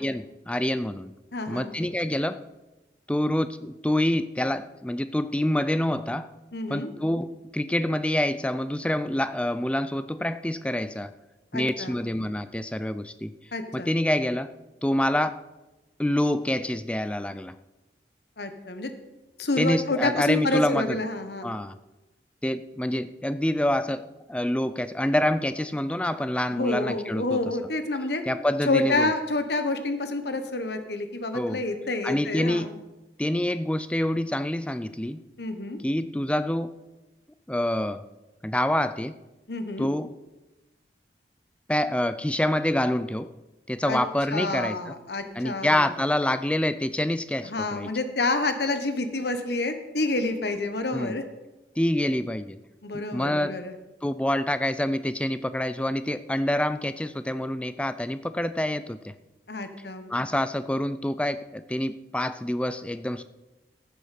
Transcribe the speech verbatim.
आर्यन, आर्यन म्हणून. हां, मग हां. त्याने काय केलं, तो रोज तोही त्याला म्हणजे तो टीममध्ये नव्हता, हं, पण हं. तो क्रिकेटमध्ये यायचा. मग दुसऱ्या ला अ, मुलांसोबत तो प्रॅक्टिस करायचा. अच्छा. नेट्समध्ये म्हणा त्या सर्व गोष्टी. मग अच्छा. त्याने काय केलं, तो मला लो कॅचेस द्यायला लागला. अच्छा. म्हणजे सुरुवात त्यानेच अ, "अरे, छोट्यापासून मी परत तुला सुरुवात केला. मदत" हां, हां. हां. ते म्हणजे अगदी जेव्हा असं अ, low catch, under arm catches म्हणतो ना आपण लहान हो, मुलांना हो. खेळवतो हो, हो. तसं. तेच ना म्हणजे त्या पद्धतीने छोट्या, तो छोट्या गोष्टींपासून परत सुरुवात केली, की बाबा तुला हो. येतंय, आणि येतंय. त्यानी हां. त्यानी एक गोष्ट एवढी चांगली सांगितली, हं, हं. की तुझा जो अ, डावा हात आहे हं, तो हं. पॅ अ, खिशामध्ये घालून ठेव. त्याचा वापर अच्छा, नाही करायचा आणि ज्या अच्छा. हाताला लागलेलं आहे त्याच्यानेच कॅच हां, म्हणजे पकडायची. त्या हाताला जी भीती बसली आहे, ती गेली पाहिजे. हं. बरोबर. ती गेली पाहिजे. बरोबर, मग बरोबर. तो बॉल टाकायचा, मी त्याच्याने पकडायचो आणि ते अंडर आर्म कॅचेस होत्या म्हणून एका हाताने पकडता येत होत्या. अच्छा. असं-असं करून तो काय त्याने पाच दिवस एकदम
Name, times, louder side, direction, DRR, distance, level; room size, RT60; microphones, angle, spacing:
voice 1, 0.0-1.1 1.5-2.4 3.1-6.3 6.7-11.1 11.5-13.3 13.7-14.5 14.8-15.4 16.0-17.5 19.6-21.0 21.4-21.8 22.4-27.4 28.3-29.1 31.3-31.6 32.0-32.8 33.2-35.2 35.8-36.7 37.5-38.0 38.4-39.2 39.8-40.1 41.7-43.3 43.7-44.9 45.3-47.9 50.9-51.2 51.8-52.6 52.9-53.6 54.0-59.1 60.1-63.2, left 1 dB, 5° left, 12 dB, 0.4 m, -26 dB
voice 2, 1.3-1.7 6.5-6.9 11.5-12.1 13.5-13.9 18.4-18.9 19.4-21.6 26.5-28.2 28.6-32.7 35.4-35.8 39.5-39.9 43.9-44.0 44.3-45.8 47.4-51.2 52.8-53.7 59.5-60.3, left 2 dB, 65° left, 9 dB, 1.1 m, -28 dB
14.0 x 6.9 x 5.9 m, 1.1 s
head